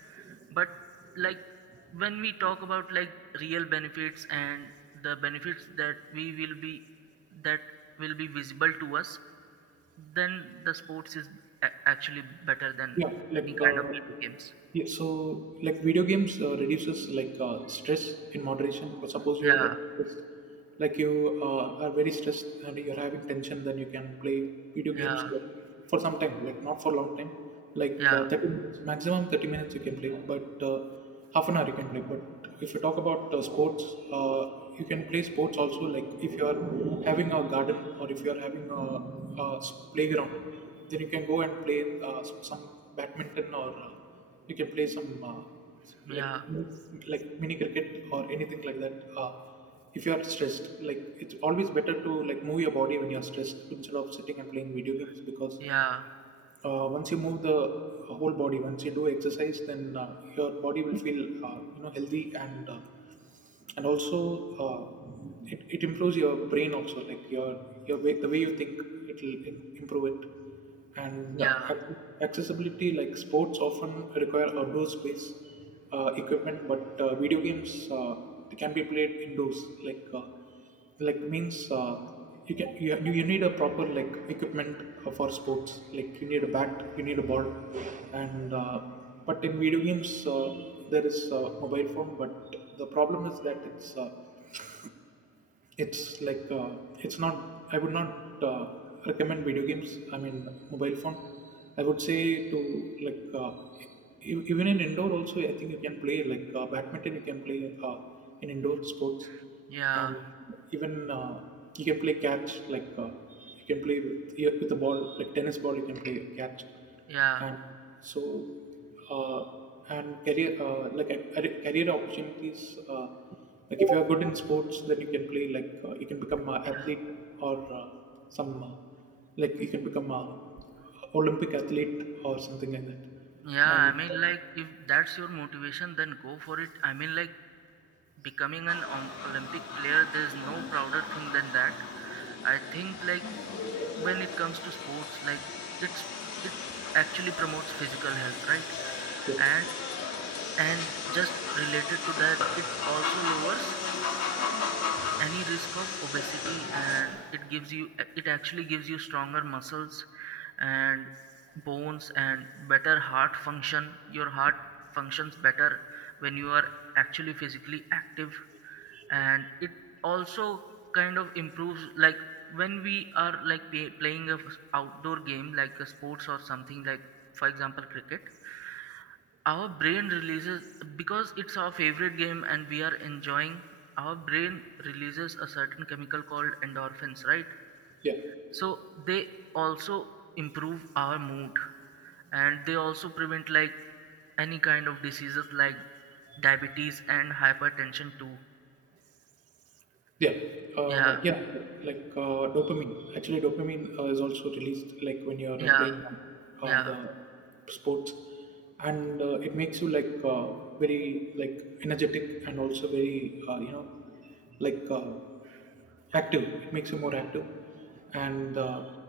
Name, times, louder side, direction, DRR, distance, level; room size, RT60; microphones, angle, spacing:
voice 1, 1.9-4.7 5.0-6.8 7.3-7.6 8.0-9.2 10.0-13.0 13.4-13.8 14.2-14.5 19.4-19.8 24.9-25.3 28.0-28.2 46.1-46.4 55.6-56.1 71.3-71.7 109.7-110.2 117.1-117.5 126.7-126.8 133.4-137.3 138.4-143.2 144.0-145.4 145.8-146.0 146.4-146.5 146.9-149.7 150.6-153.8 155.0-161.1 161.7-164.6 164.9-166.7 166.9-169.7 170.0-170.6 170.9-172.2 172.5-177.0 177.4-179.2 179.4-183.6 184.0-187.4 188.5-189.3 189.5-190.1 190.4-191.7 192.0-193.7 194.4-195.8 196.4-198.4 200.9-201.2 205.6-206.0 206.6-207.0 215.5-215.6, right 11 dB, 50° right, 16 dB, 0.7 m, -31 dB
voice 2, 13.0-13.9 14.7-19.7 20.0-20.1 20.8-25.4 25.9-27.3 27.7-30.8 31.3-42.7 43.0-44.0 44.5-45.5 46.1-46.6 46.9-49.3 49.9-55.6 56.6-57.7 58.0-62.8 63.8-67.6 67.9-68.7 69.1-70.2 70.9-71.8 72.2-75.3 75.9-78.2 78.6-80.3 81.0-82.0 82.5-88.8 89.3-94.1 94.5-94.9 95.8-98.1 98.4-98.7 99.0-101.2 101.8-103.9 104.2-108.0 108.4-109.3 109.9-110.2 110.5-111.4 111.7-116.5 117.4-117.6 118.0-118.5 119.0-119.5 119.8-123.1 123.7-127.0 127.4-127.9 128.3-128.7 129.4-130.3 130.9-132.9 133.7-133.9 149.3-149.4 168.9-169.1 188.0-188.2 196.3-196.4 200.2-200.4 200.7-205.9 206.6-207.1 207.7-208.1 208.8-210.5 210.8-213.9 214.6-215.2 216.1-217.5 218.1-218.9, right 4 dB, 25° right, 9 dB, 1.0 m, -31 dB
sound 1, 138.7-157.0, left 5 dB, 55° left, 2.2 m, -35 dB
21.5 x 13.5 x 9.4 m, 2.5 s
cardioid pair, 130°, 31 cm